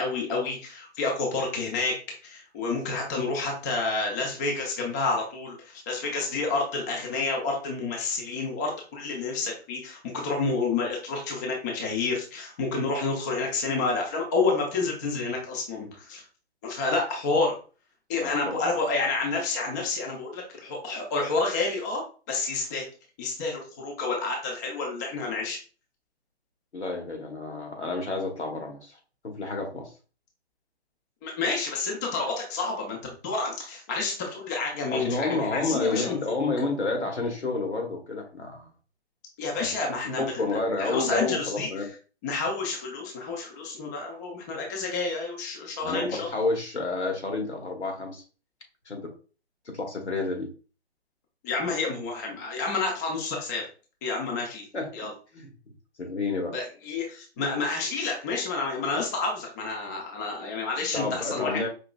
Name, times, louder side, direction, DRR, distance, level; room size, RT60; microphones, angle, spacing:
voice 1, 0.0-16.2 16.6-17.5 18.1-22.9 23.2-25.6 31.2-36.2 39.4-41.8 42.2-46.3 51.4-53.7 54.0-54.6 54.9-55.1 56.5-61.6, left 3 dB, 15° left, 0 dB, 0.6 m, -29 dB
voice 2, 18.1-18.6 26.7-29.0 29.2-29.9 34.9-38.7 40.2-41.9 45.8-48.2 48.9-49.1 49.7-50.5 54.7-54.9 55.3-55.5 56.0-56.5 60.9-61.7, left 3 dB, 90° left, 2 dB, 1.4 m, -30 dB
5.0 x 2.9 x 2.2 m, 0.37 s
figure-of-eight pair, 140°, 33 cm